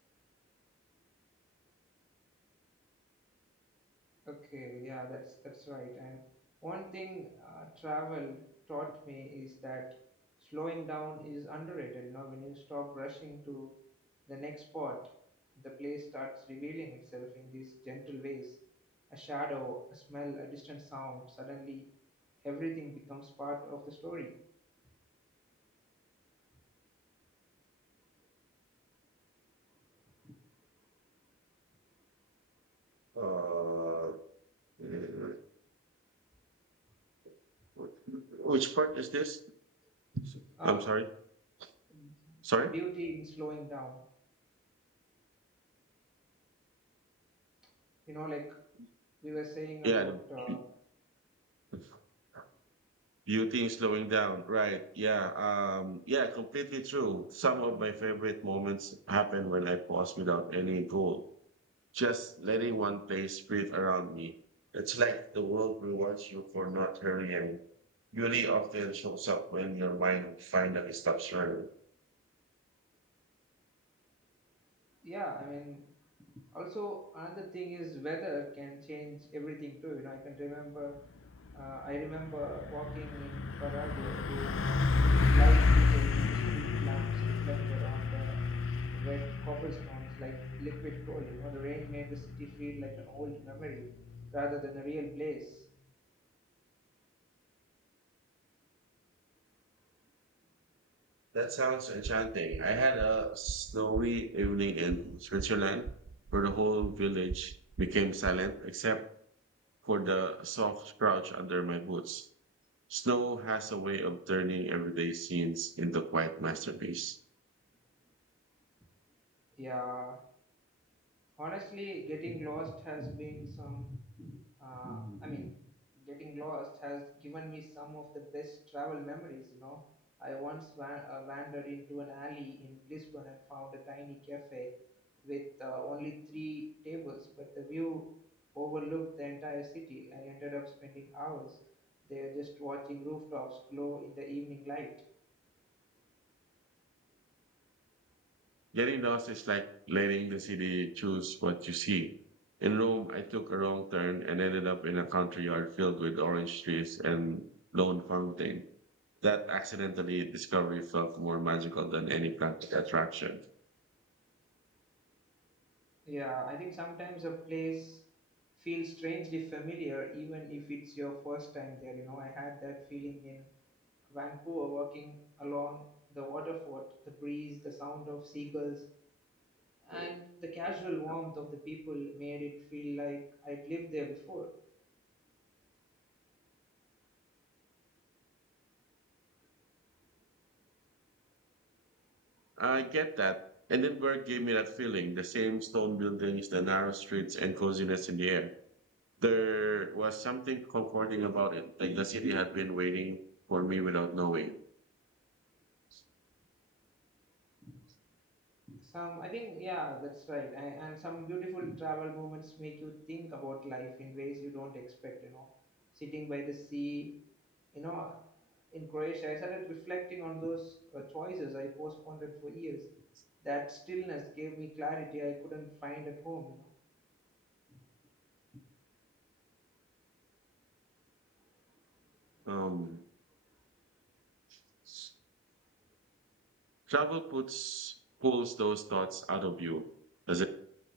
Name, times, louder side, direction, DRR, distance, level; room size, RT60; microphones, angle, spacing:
voice 1, 4.3-6.2 6.6-9.9 10.4-13.8 14.3-15.1 15.6-18.6 19.1-21.9 22.4-24.3 30.2-30.3 40.6-40.8 41.9-42.4 42.7-44.0 48.1-48.6 49.2-50.6 75.0-75.9 76.5-81.0 81.5-84.9 85.3-88.4 88.9-93.8 94.3-95.7 119.6-120.2 121.4-125.5 126.0-129.8 130.2-134.7 135.2-138.1 138.5-141.6 142.1-145.0 166.1-168.0 168.6-173.5 174.1-178.9 179.8-184.5 207.7-207.8 208.7-215.5 215.9-217.2 217.7-218.2 218.7-222.9 223.4-226.7, equal, 5° right, -2 dB, 1.9 m, -41 dB
voice 2, 33.1-34.2 34.8-35.4 37.3-37.4 37.8-39.4 40.1-40.3 40.6-41.1 42.4-42.7 49.8-50.2 50.5-50.6 51.7-51.8 52.3-52.4 53.3-61.2 61.9-64.3 64.7-67.6 68.1-71.7 101.3-105.9 106.3-109.1 109.8-112.3 112.9-117.2 148.7-152.1 152.6-157.4 157.7-158.6 159.2-163.4 179.9-180.1 192.6-193.4 193.7-198.5 199.2-203.2 203.5-204.6 205.9-206.0 232.5-233.0 234.9-235.1 236.9-237.9 238.2-239.9 240.3-240.5, right 3 dB, 90° right, 9 dB, 1.1 m, -32 dB
Truck, 81.4-81.6 81.9-94.5, left 3 dB, 90° left, 0.6 m, -31 dB
sound 1, 102.0-108.6, right 4 dB, 55° right, 0.4 m, -40 dB
10.5 x 5.7 x 7.0 m, 0.67 s
head